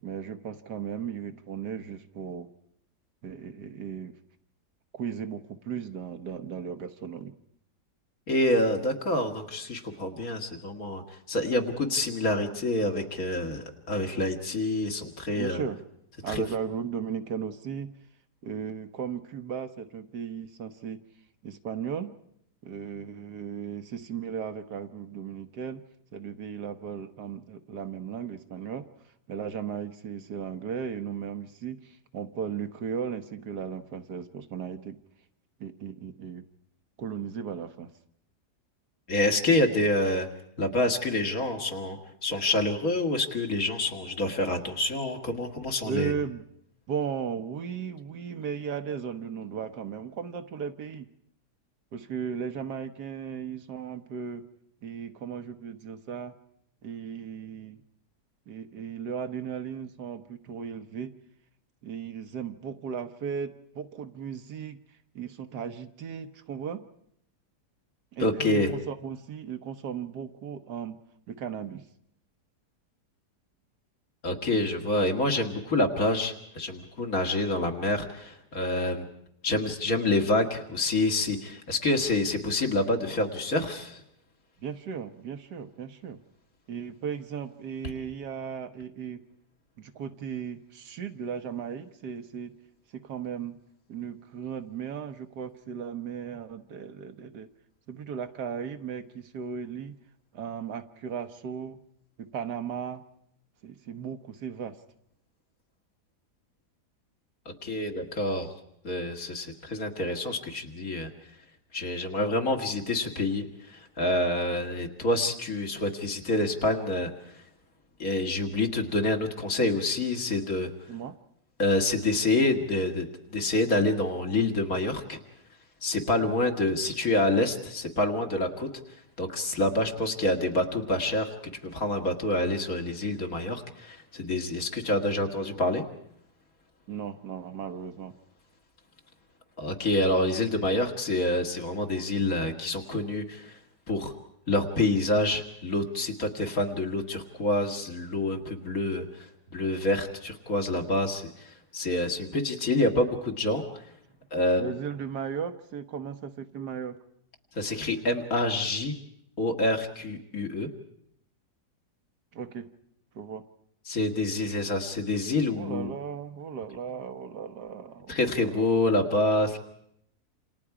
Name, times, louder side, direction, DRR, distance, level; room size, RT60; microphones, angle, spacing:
voice 1, 0.0-2.5 3.2-4.2 4.9-7.3 15.4-15.8 16.2-17.9 18.4-21.0 21.4-22.1 22.6-25.8 26.1-28.9 29.3-35.0 35.6-36.5 37.0-37.9 45.8-46.4 46.9-51.1 51.9-54.4 54.8-56.4 56.8-57.8 58.5-61.1 61.8-64.8 65.2-66.8 68.1-71.0 71.3-71.8 84.6-86.2 86.7-89.2 89.8-92.5 92.9-93.6 93.9-97.5 97.9-100.0 100.3-101.8 102.2-103.0 103.6-104.8 120.9-121.2 126.2-126.3 136.9-138.1 154.6-157.0 162.3-162.7 163.2-163.5 165.5-168.7, right 7 dB, 75° right, 9 dB, 1.7 m, -36 dB
voice 2, 8.3-11.0 11.3-15.6 16.3-16.4 39.1-40.3 40.6-46.1 68.2-68.7 74.2-79.0 79.4-84.0 107.6-108.5 108.8-111.1 111.7-117.1 118.0-120.7 121.6-125.2 125.8-128.7 129.2-131.3 131.6-135.8 139.6-143.6 143.9-144.1 144.5-153.8 154.3-154.7 157.6-158.9 159.4-160.7 163.9-165.9 168.1-169.6, left 2 dB, 55° left, 3 dB, 2.5 m, -27 dB
28.5 x 27.5 x 4.9 m, 0.73 s
omnidirectional pair, 1.8 m